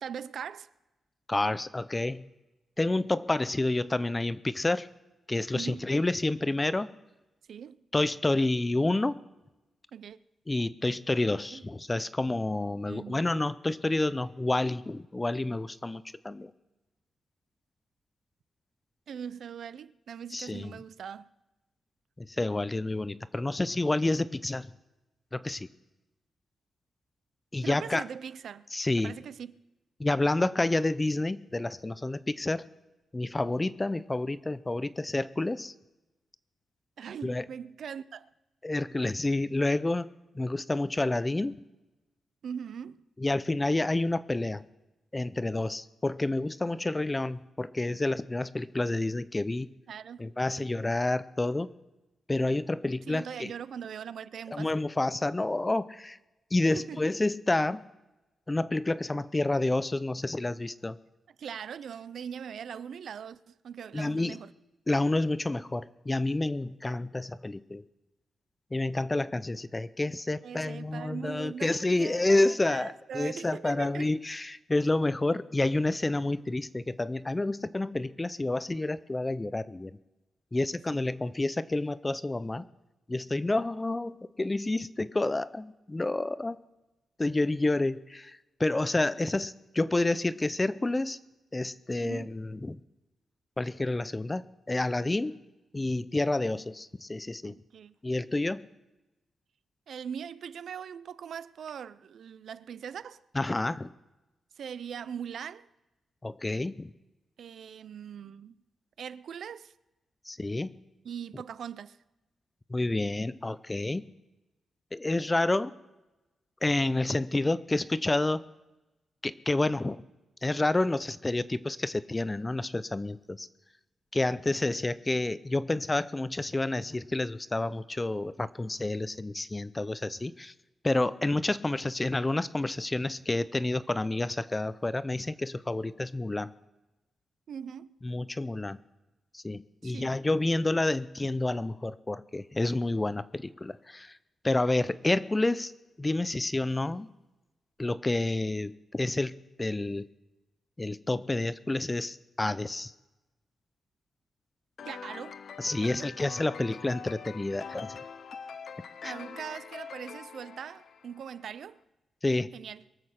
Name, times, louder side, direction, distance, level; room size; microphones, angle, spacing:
voice 1, 0.0-0.7 5.5-5.8 7.5-7.8 9.9-10.2 11.5-11.7 12.8-13.3 19.1-21.3 27.6-28.7 29.0-29.5 37.0-38.3 42.4-43.0 49.9-50.3 50.6-50.7 53.1-54.7 56.7-57.0 61.4-64.5 70.4-74.1 92.0-92.3 97.4-97.9 99.9-103.2 104.6-105.7 107.4-108.6 109.0-109.7 111.0-112.0 137.5-138.0 139.8-140.2 154.8-155.4 155.8-156.1 159.0-161.8 162.5-162.8, right 8 dB, 70° right, 0.5 m, -41 dB
voice 2, 1.3-2.2 2.8-4.9 5.3-6.9 7.9-9.2 10.5-16.5 20.3-20.7 22.2-24.7 25.3-25.7 27.5-28.0 28.7-29.1 30.0-32.6 33.1-35.7 37.2-37.4 38.6-40.1 40.3-41.5 43.2-44.6 45.1-49.7 50.2-51.7 52.3-53.5 54.5-56.2 56.5-57.8 58.5-61.0 63.9-64.4 64.9-67.8 68.7-79.9 80.5-82.6 83.1-86.6 87.2-91.2 91.5-92.8 93.6-95.4 95.7-97.6 98.0-98.6 103.3-103.9 106.2-106.9 110.3-110.7 112.7-114.0 114.9-115.7 116.6-118.4 119.2-120.0 120.4-123.5 124.1-130.5 130.8-136.5 138.0-138.8 139.3-144.2 144.4-145.7 146.0-147.1 147.8-150.1 150.8-152.9 155.6-158.0 159.0-159.1 162.2-162.5, left 2 dB, 15° left, 0.5 m, -29 dB
sound 1, 154.8-161.4, left 6 dB, 60° left, 0.8 m, -44 dB
23.0 x 7.7 x 6.5 m
wide cardioid pair, 130°, 0 cm